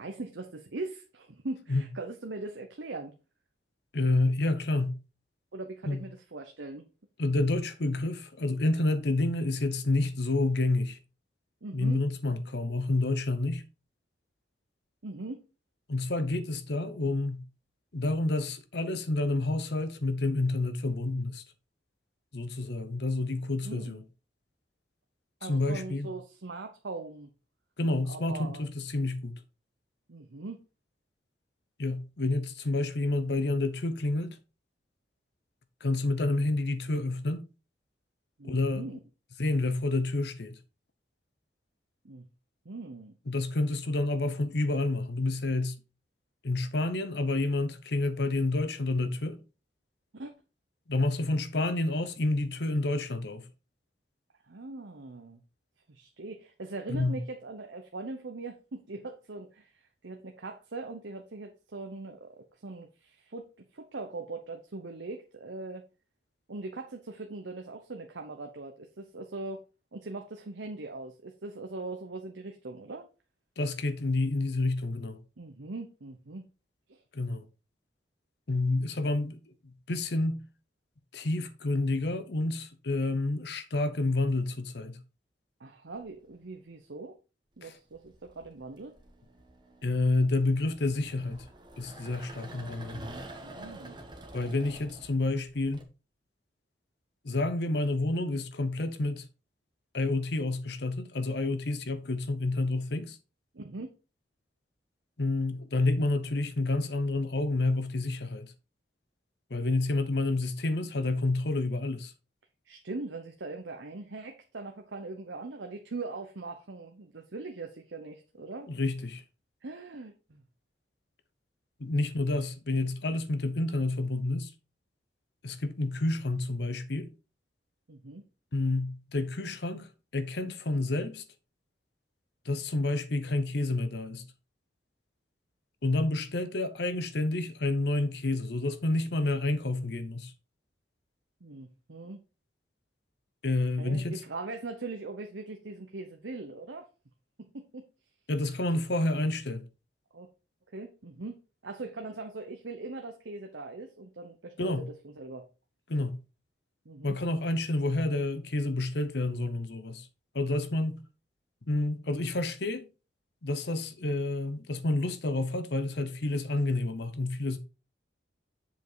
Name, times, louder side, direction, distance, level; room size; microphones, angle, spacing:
voice 1, 0.0-3.1 5.5-6.9 11.6-12.0 15.0-15.5 23.6-24.0 25.4-27.3 28.1-28.6 30.1-30.6 38.4-39.0 42.0-42.3 42.6-43.1 50.1-50.3 54.5-55.4 55.9-65.8 66.5-69.6 69.9-73.1 75.4-76.5 76.9-77.0 85.6-87.2 87.6-88.9 93.4-94.0 103.5-103.9 112.7-118.7 119.6-120.4 127.9-128.2 141.4-142.2 143.8-146.9 147.4-147.9 150.1-150.3 150.7-155.4 156.8-157.2, right 3 dB, 85° right, 0.9 m, -41 dB
voice 2, 3.9-5.0 5.9-6.0 7.2-11.0 11.7-13.6 15.9-17.5 17.9-21.4 22.3-24.0 25.4-26.1 27.8-29.4 31.8-34.4 35.8-37.4 38.4-38.9 39.4-40.6 43.3-45.8 46.4-49.4 50.9-53.5 56.9-57.2 73.6-75.2 77.1-77.4 78.5-79.4 79.6-80.4 81.1-85.0 87.6-87.7 89.8-91.5 91.8-93.1 94.3-95.8 97.2-99.2 99.9-103.2 105.2-108.5 109.5-112.1 118.7-119.2 121.8-124.5 125.4-127.1 128.5-131.2 132.4-134.3 135.8-140.3 143.4-144.2 148.3-149.6 154.6-154.9 155.9-156.2 157.0-160.1 160.3-161.0 161.7-162.9 163.4-167.6, left 2 dB, 65° left, 0.8 m, -29 dB
sound 1, 86.0-86.4 87.5-95.8, right 1 dB, 25° right, 1.2 m, -48 dB
7.3 x 5.2 x 4.1 m
head